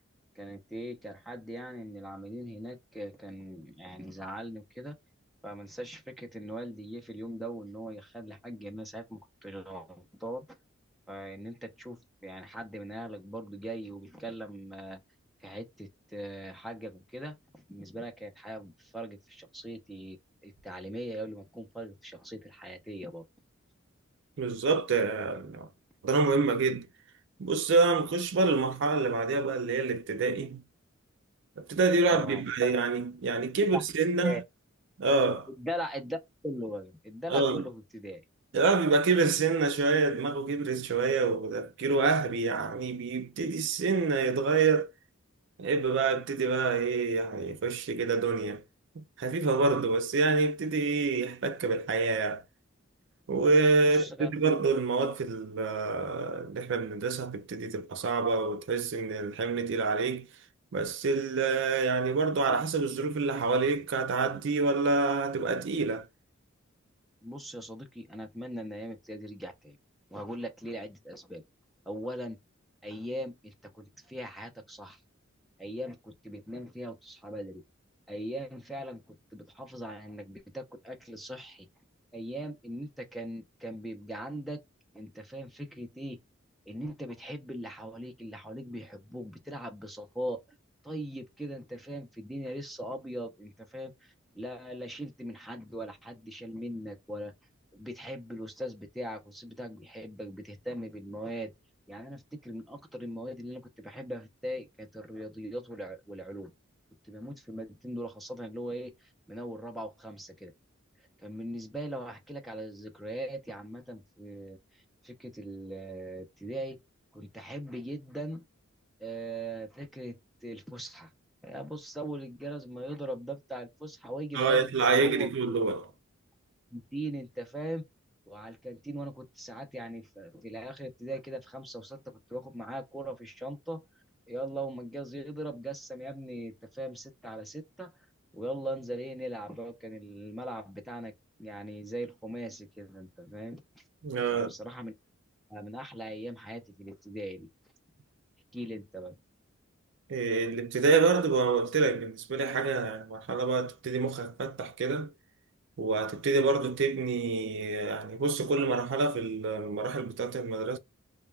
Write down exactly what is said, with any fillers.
كانت ايه كان حد يعني من العاملين هناك كان يعني زعلني وكده. فما انساش فكرة إن والدي جه في اليوم ده وإن هو يخلي لي حاجة، إن أنا ساعات ما كنتش غلطان. فإن أنت تشوف يعني حد من أهلك برضه جاي وبيتكلم آه، في حتة آه، حاجة وكده، بالنسبة لك كانت حاجة فرقت في شخصيتي التعليمية قبل ما تكون فرقت في شخصيتي الحياتية برضه. بالظبط يعني. ده مهمة جدا. بص بقى نخش بقى للمرحلة اللي بعدها بقى اللي هي الابتدائي. الابتدائي دي الواحد اه، بيبقى يعني يعني كبر سنة. اه. الدلع الدلع كله بقى الدلع اه. كله في ابتدائي. الواحد بيبقى كبر سنة شوية، دماغه كبرت شوية وتفكيره أهبي، يعني بيبتدي السن يتغير. يبقى بقى يبتدي بقى إيه يعني يخش كده دنيا خفيفة برضه، بس يعني يبتدي إيه يحتك بالحياة يعني. بص وتبتدي برضه المواد في ال- اللي إحنا بندرسها بتبتدي تبقى صعبة وتحس إن الحمل تقيل عليك. بس ال- يعني برضه على حسب الظروف اللي حواليك هتعدي ولا هتبقى تقيلة. بص يا صديقي، انا اتمنى ان ايام ابتدائي ترجع تاني، وهقول لك ليه لعده اسباب. اولا، ايام انت كنت فيها حياتك صح، ايام كنت بتنام فيها وتصحى بدري، ايام فعلا كنت بتحافظ على انك بتاكل اكل صحي، ايام ان انت كان كان بيبقى عندك، انت فاهم فكره ايه، ان انت بتحب اللي حواليك، اللي حواليك بيحبوك، بتلعب بصفاء طيب كده، انت فاهم في الدنيا لسه ابيض، انت فاهم. لا لا شلت من حد ولا حد شال منك، ولا بتحب الاستاذ بتاعك والاستاذ بتاعك بيحبك، بتهتم بالمواد. يعني انا افتكر من اكتر المواد اللي انا كنت بحبها في ابتدائي كانت الرياضيات والع- والعلوم. كنت بموت في المادتين دول، خاصه اللي هو ايه، من اول رابعه وخمسه كده. كان بالنسبه لي لو احكي لك على ذكرياتي عامه في فكره الابتدائي، كنت احب جدا آه، فكره الفسحه. يعني بص، اول الجرس ما يضرب ده بتاع الفسحه، واجي اه يطلع بدخل يجري جوه كله بقى. الكانتين، انت فاهم. وعلى الكانتين، وانا كنت ساعات يعني في, في الاخر ابتدائي كده في خمسه وسته كنت باخد معايا كوره في الشنطه. يلا وما الجاز يضرب قسم يا ابني، انت فاهم، سته على سته، ويلا انزل ايه نلعب بقى. كان الملعب بتاعنا يعني زي الخماسي كده، انت فاهم. آه. فبصراحه من من احلى ايام حياتي في الابتدائي دي. احكي لي انت بقى. إيه، الابتدائي برضه بقى قلت لك بالنسبة لي حاجة يعني مرحلة بقى تبتدي مخك فتح كده، وهتبتدي برضه تبني. يعني بص كل مرحلة في المراحل بتاعة المدرسة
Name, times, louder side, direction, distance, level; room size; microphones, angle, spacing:
voice 1, 0.4-4.9 5.4-10.5 11.1-15.0 15.4-23.3 32.1-32.4 33.6-33.8 34.2-34.4 35.6-36.2 36.4-38.2 53.9-54.3 67.2-69.8 70.1-71.4 71.9-72.4 72.8-75.0 75.6-77.6 78.1-81.7 82.1-84.6 84.9-86.2 86.7-90.4 90.8-97.3 97.7-101.5 101.9-106.5 107.0-110.5 111.2-114.6 115.0-116.8 117.1-118.5 119.0-121.1 121.4-125.3 126.7-127.9 128.3-133.8 134.3-137.9 138.3-141.1 141.4-143.6 144.3-144.9 145.5-147.5 148.5-149.2, right 1 dB, ahead, 0.4 m, -40 dB
voice 2, 24.4-25.7 26.0-26.9 27.4-30.6 31.6-34.4 35.0-35.5 37.3-37.6 38.5-44.9 45.6-48.6 49.0-52.4 53.3-60.3 60.7-66.1 124.3-125.9 144.0-144.5 150.1-155.1 155.8-160.8, right 4 dB, 60° right, 0.5 m, -27 dB
2.2 x 2.1 x 3.1 m
head